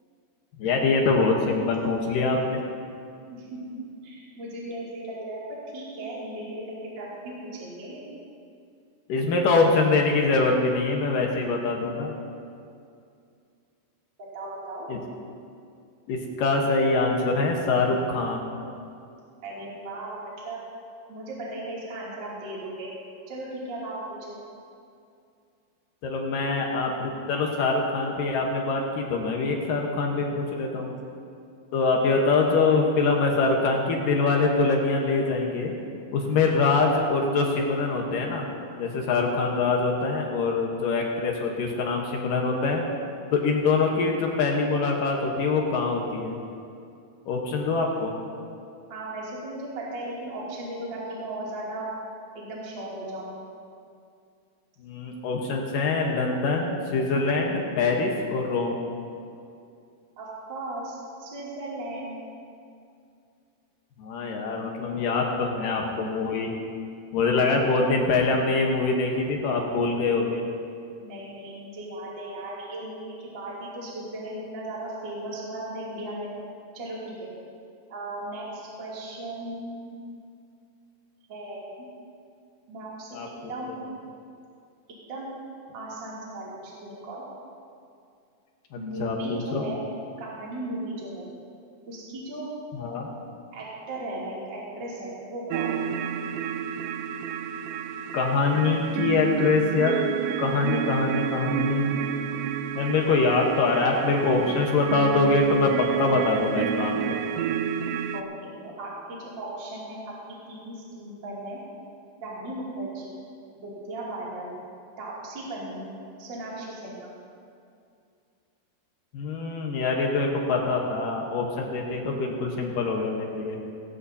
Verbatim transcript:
यार ये तो बहुत सिंपल पूछ लिया आपने। मुझे भी ऐसे ही लग रहा है, पर ठीक है, धीरे धीरे करके टफ भी पूछेंगे। इसमें तो ऑप्शन देने की जरूरत भी नहीं है, मैं वैसे ही बता दूंगा। बताओ बताओ। इस, इसका सही आंसर है शाहरुख खान। अरे वाह, मतलब मुझे पता ही था इसका आंसर आप दे दोगे। चलो ठीक है, अब आप पूछो। चलो मैं आप चलो शाहरुख खान पे आपने बात की तो मैं भी एक शाहरुख खान पे पूछ लेता हूँ। तो आप ये बताओ, जो फिल्म है शाहरुख खान की दिलवाले दुल्हनिया ले जाएंगे, उसमें राज और जो सिमरन होते हैं ना, जैसे शाहरुख खान राज होता है और जो एक्ट्रेस होती है उसका नाम सिमरन होता है, तो इन दोनों की जो पहली मुलाकात होती है वो कहाँ होती है? ऑप्शन दो आपको। हाँ, वैसे तो मुझे पता है, लेकिन ऑप्शन दे दो ताकि मैं और ज्यादा एकदम श्योर हो जाऊं। ऑप्शंस हैं लंदन, स्विट्जरलैंड, पेरिस और रोम। Of course, Switzerland. हाँ यार, मतलब याद तो है आपको मूवी। मुझे लगा बहुत दिन पहले हमने ये मूवी देखी थी तो आप भूल गए होगे। नहीं नहीं, मुझे याद है यार, ये मूवी के बाद ही तो स्विट्जरलैंड इतना ज्यादा फेमस हुआ अपना इंडिया में। चलो ठीक है। नेक्स्ट क्वेश्चन है, मैं आपसे आप एकदम पूछो। एकदम आसान सवाल पूछती हूँ एक और। अच्छा आप मूवी जो पूछो। है, कहानी मूवी जो है, उसकी जो हाँ। एक्टर है, लाइक एक्ट्रेस है, वो कौन है? कहानी की एड्रेस यार। कहानी कहानी कहानी यार, मेरे को याद तो आ रहा है, आप मेरे को ऑप्शंस बता दोगे तो मैं पक्का बता दूंगा इसका आंसर। ओके, तो आपके जो ऑप्शन है आपकी टीवी स्क्रीन पर है। रानी मुखर्जी, विद्या बालन, तापसी पन्नू, सोनाक्षी सिन्हा। हम्म यार, ये तो मेरे को पता था, ऑप्शन देते ही तो बिल्कुल सिंपल हो गया मेरे लिए।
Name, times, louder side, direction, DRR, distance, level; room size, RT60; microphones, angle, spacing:
voice 1, 0.6-2.6 9.1-12.1 14.9-15.0 16.1-18.5 26.0-30.9 31.7-35.7 36.1-38.4 38.8-42.8 43.3-46.4 47.3-48.1 54.8-58.8 64.0-66.5 67.1-70.4 83.1-83.3 89.0-89.7 92.7-93.1 98.1-100.0 100.4-101.9 102.8-107.2 119.1-123.6, left 3 dB, 65° left, 0 dB, 2.3 m, -24 dB
voice 2, 4.0-5.4 5.7-7.3 7.6-8.0 14.3-14.9 19.4-20.6 21.1-22.9 23.3-24.0 24.3-24.4 48.9-51.9 52.3-53.3 60.2-62.2 71.0-76.3 76.7-77.3 77.9-80.0 81.3-81.7 82.7-83.2 83.5-83.7 85.1-85.3 85.7-87.2 88.8-89.9 90.2-91.2 91.9-92.5 93.5-95.8 108.1-110.0 110.5-111.6 112.2-113.1 113.6-114.6 115.0-115.9 116.2-117.1, right 1 dB, 30° right, -7 dB, 2.8 m, -36 dB
sound 1, 95.5-108.2, right 9 dB, 85° right, 2.7 m, -30 dB
18.0 x 16.0 x 2.8 m, 2.4 s
omnidirectional pair, 5.0 m